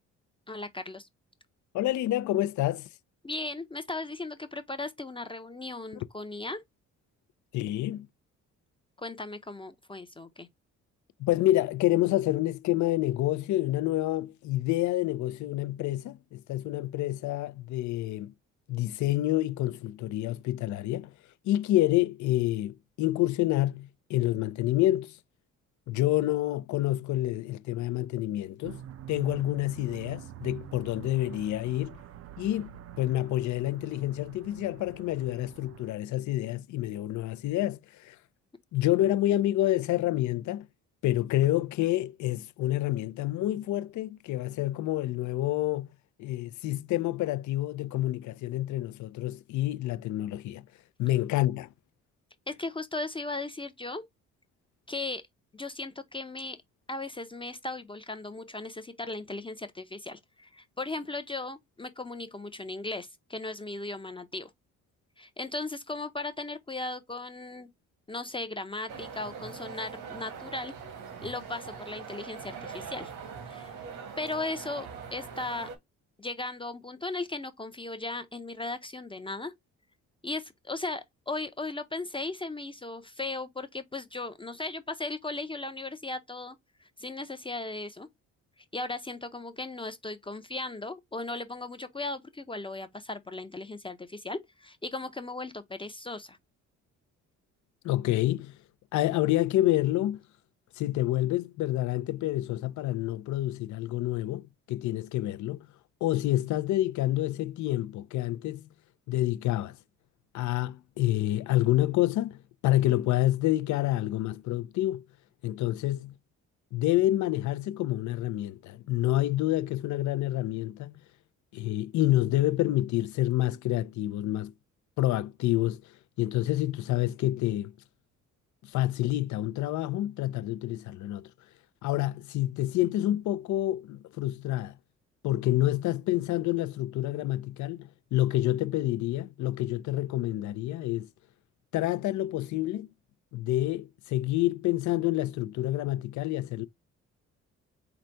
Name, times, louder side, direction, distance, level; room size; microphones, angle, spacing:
voice 1, 0.5-1.1 3.2-6.6 9.0-10.5 52.5-54.0 54.9-55.3 55.5-56.6 56.9-64.5 65.2-67.7 68.1-70.7 71.2-73.1 73.5-73.8 74.2-75.7 76.2-79.5 80.2-88.1 88.7-96.4, left 2 dB, 15° left, 0.5 m, -37 dB
voice 2, 1.7-2.9 7.5-8.1 11.2-18.3 18.7-21.1 21.4-25.2 25.9-28.8 29.1-32.0 32.4-38.2 38.7-40.7 41.0-45.9 46.2-50.6 51.0-51.7 97.8-98.6 98.9-100.2 100.8-105.7 106.0-108.6 109.1-109.8 110.3-115.0 115.4-116.1 116.7-120.9 121.5-124.5 125.0-125.8 126.2-127.7 128.6-131.3 131.8-134.8 135.2-141.1 141.7-142.9 143.3-146.6, left 15 dB, 75° left, 0.5 m, -28 dB
sound 1, 28.6-35.9, right 11 dB, 55° right, 0.4 m, -46 dB
sound 2, 68.9-75.8, right 6 dB, 90° right, 1.3 m, -42 dB
3.9 x 2.2 x 4.4 m
cardioid pair, 90°, 30 cm